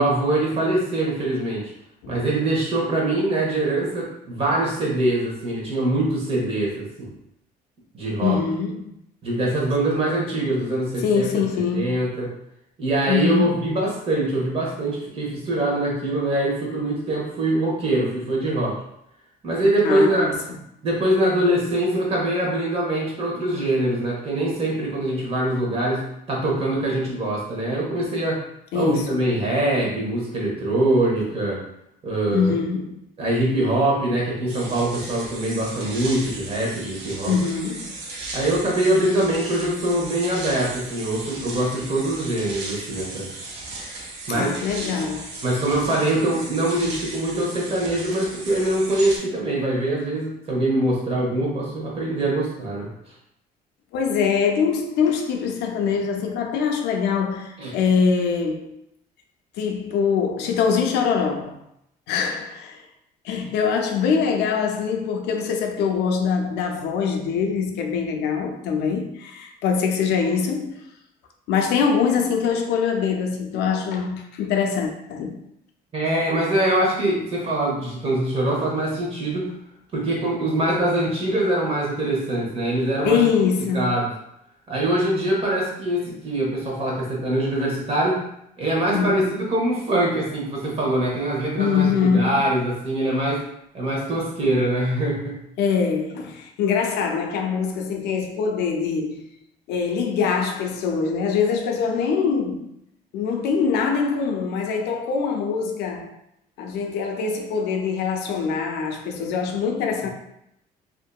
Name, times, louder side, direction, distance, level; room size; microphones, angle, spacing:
voice 1, 0.0-1.7 2.1-7.1 7.9-8.4 9.2-11.3 11.7-12.3 12.8-18.8 19.4-20.3 20.8-28.4 28.7-31.6 32.0-32.5 33.2-37.4 38.3-43.3 44.3-44.5 45.4-52.9 57.6-57.7 75.9-79.5 79.9-83.2 83.7-84.1 84.7-88.2 88.6-93.4 93.7-95.4, right 1 dB, 35° right, 0.9 m, -23 dB
voice 2, 8.2-8.9 11.0-11.9 13.1-13.5 19.8-20.3 28.7-29.2 32.3-33.0 37.3-37.9 44.3-45.3 53.9-58.7 59.6-61.6 62.1-62.8 63.2-70.8 71.5-75.4 83.0-83.9 88.9-89.3 91.6-92.3 95.6-99.2 99.7-102.7 103.1-106.1 106.6-110.1, left 6 dB, 85° left, 0.4 m, -23 dB
sound 1, 34.5-49.2, right 2 dB, 85° right, 0.7 m, -36 dB
2.7 x 2.4 x 2.2 m
cardioid pair, 110°, 17 cm